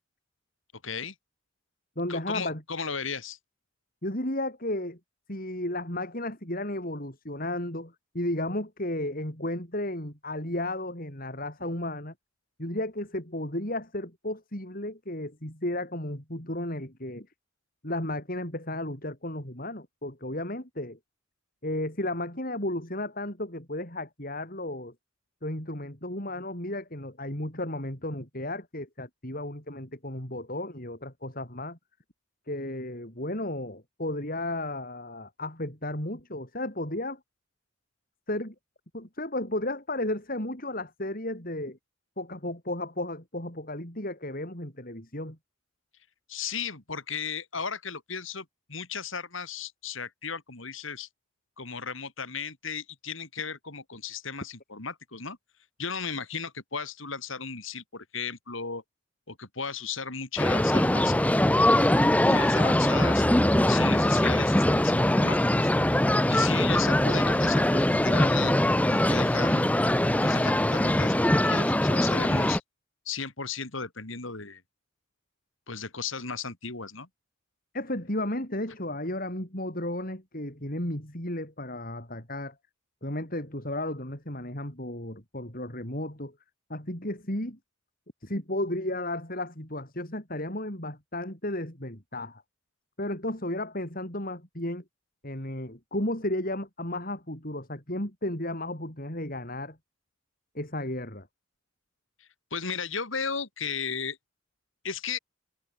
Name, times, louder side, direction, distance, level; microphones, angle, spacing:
voice 1, 0.8-1.1 2.1-3.4 46.3-51.1 51.6-55.4 55.8-58.8 59.3-61.2 62.2-63.3 63.7-65.7 66.3-68.6 68.9-69.7 70.2-72.6 73.1-74.6 75.7-77.1 102.2-104.2 104.8-105.2, left 6 dB, 70° left, 3.8 m, -35 dB
voice 2, 2.0-2.6 4.0-5.0 5.3-12.1 12.6-17.3 17.8-21.0 21.6-24.9 25.4-31.8 32.5-37.2 38.3-38.5 38.9-41.8 42.2-45.4 77.7-82.5 83.0-86.3 86.7-87.6 88.2-92.4 93.0-94.8 95.2-99.8 100.5-101.3, left 1 dB, 45° left, 6.1 m, -33 dB
sound 1, 60.4-72.6, left 1 dB, 5° left, 0.6 m, -22 dB
head